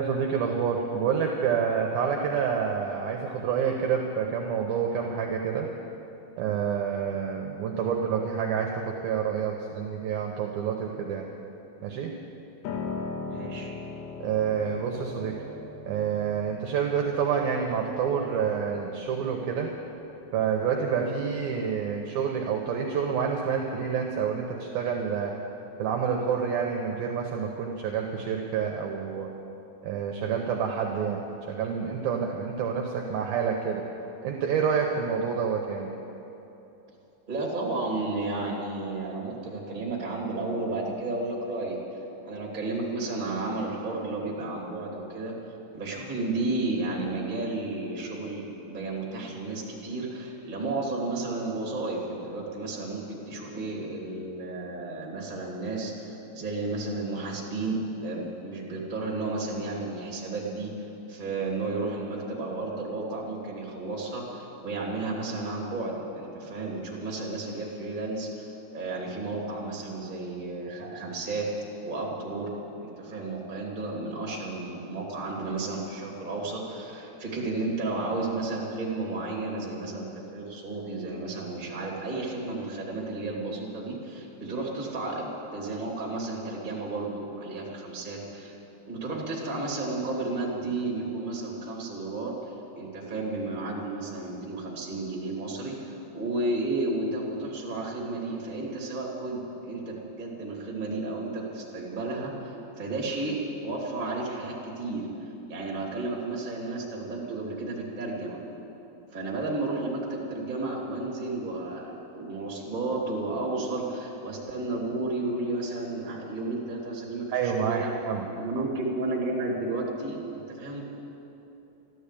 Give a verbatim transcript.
يا صديقي الأخبار بقول لك آه، تعالى كده. عايز اخد رأيك كده في كام موضوع وكام حاجة كده. آه، وانت برضه لو في حاجة عايز تاخد فيها رأيك تسألني فيها عن تفضيلاتي وكده يعني. ماشي. ماشي. آه، بص يا صديقي. آه، انت شايف دلوقتي طبعا يعني مع تطور آه، الشغل وكده. فدلوقتي بقى في شغل او طريقة شغل معينة اسمها الفريلانس، او ان انت تشتغل آه، في العمل الحر، يعني من غير مثلا ما تكون شغال في شركة او آه، شغال تبع حد، يعني شغال انت ون- انت ونفسك مع حالك كده. انت ايه رأيك في الموضوع دوت يعني؟ لا طبعا، يعني انا ممكن اكلمك عنه الاول وبعد كده اقول لك رايي. انا لو اكلمك مثلا عن العمل الحر اللي هو بيبقى عن بعد او كده، بشوف ان دي يعني مجال الشغل بقى متاح لناس كتير، لمعظم مثلا الوظائف. انت دلوقتي مثلا ممكن تشوف ايه ال- مثلا ناس زي مثلا المحاسبين، آه، مش بيضطر ان هو مثلا يعمل الحسابات دي في ان هو يروح المكتب على ارض الواقع، ممكن يخلصها ويعملها مثلا عن بعد. انت فاهم؟ بتشوف مثلا الناس اللي هي الفريلانس، آه، يعني في مواقع مثلا زي خ- خمسات واب وورك. انت فاهم؟ الموقعين دول من اشهر المواقع عندنا مثلا في الشرق الاوسط. فكره ان انت لو عاوز مثلا خدمه معينه زي مثلا تفريغ صوتي، زي مثلا مش عارف اي خدمه من الخدمات اللي هي البسيطه دي، بتروح تدفع. زي موقع مثلا ترجمه برضو عليها في خمسات، بتروح تدفع مثلا مقابل مادي بيكون مثلا خمسة دولار. انت فاهم؟ بما يعادل مثلا مئتين وخمسين جنيه مصري. وايه وت- وتحصل على الخدمه دي. فانت سواء كنت انت بتقدم الخدمه دي او انت بتستقبلها، فده شيء موفر عليك حاجات كتير. يعني لو اكلمك مثلا ان انا استخدمته قبل كده في الترجمه، فانا بدل ما اروح لمكتب ترجمه وانزل و- ومواصلات واوصل واستنى دوري ويقول لي مثلا يومين ثلاثه اسلمك في ايوه الشغل، معاك لا. فاهمك. انا ممكن وانا قاعد دلوقتي، انت فاهم،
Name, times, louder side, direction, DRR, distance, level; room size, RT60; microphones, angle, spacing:
voice 1, 0.0-5.7 6.4-11.3 11.8-12.1 14.2-15.3 15.9-19.7 20.3-25.3 25.8-29.3 29.8-31.2 31.5-33.8 34.2-35.9 117.3-118.3 118.6-118.7, right 7 dB, 70° right, 1 dB, 2.3 m, -28 dB
Piano, 12.6-22.6, left 4 dB, 80° left, 3.6 m, -41 dB
voice 2, 13.2-13.7 37.3-41.8 42.2-45.3 45.7-68.5 68.7-71.5 71.8-72.5 72.8-80.1 80.3-88.5 88.9-92.3 92.8-105.1 105.5-108.4 109.1-117.9 118.3-120.8, right 2 dB, 15° right, -3 dB, 1.9 m, -32 dB
13.5 x 12.5 x 8.4 m, 3.0 s
omnidirectional pair, 5.2 m